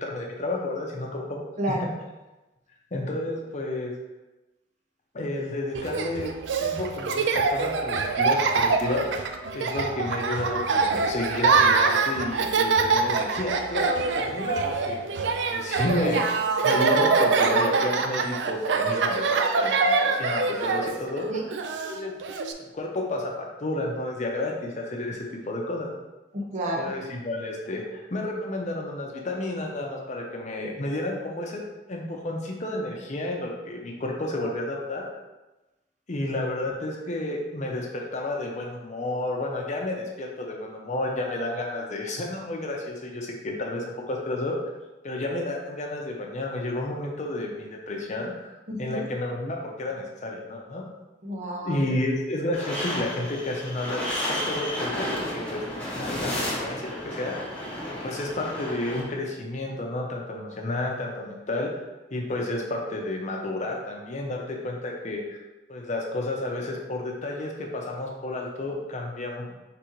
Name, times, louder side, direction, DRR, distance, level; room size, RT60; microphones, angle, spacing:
voice 1, 0.0-1.4 2.9-3.9 5.1-6.3 6.6-9.1 9.5-15.0 15.5-16.2 16.6-21.4 21.9-22.1 22.6-25.9 26.8-31.6 31.9-35.1 36.1-44.6 45.0-48.5 48.8-50.9 51.6-55.6 56.0-57.4 57.8-61.7 62.1-65.2 65.7-69.6, left 2 dB, 40° left, 0 dB, 0.6 m, -31 dB
voice 2, 1.6-1.9 21.3-21.5 26.3-26.9 48.7-49.0 51.2-51.8, right 1 dB, 40° right, 0 dB, 0.7 m, -30 dB
Laughter, 5.7-22.5, right 4 dB, 75° right, 0.4 m, -24 dB
sound 1, 52.5-59.0, left 1 dB, 5° left, 1.1 m, -32 dB
4.9 x 3.3 x 3.0 m, 1.1 s
head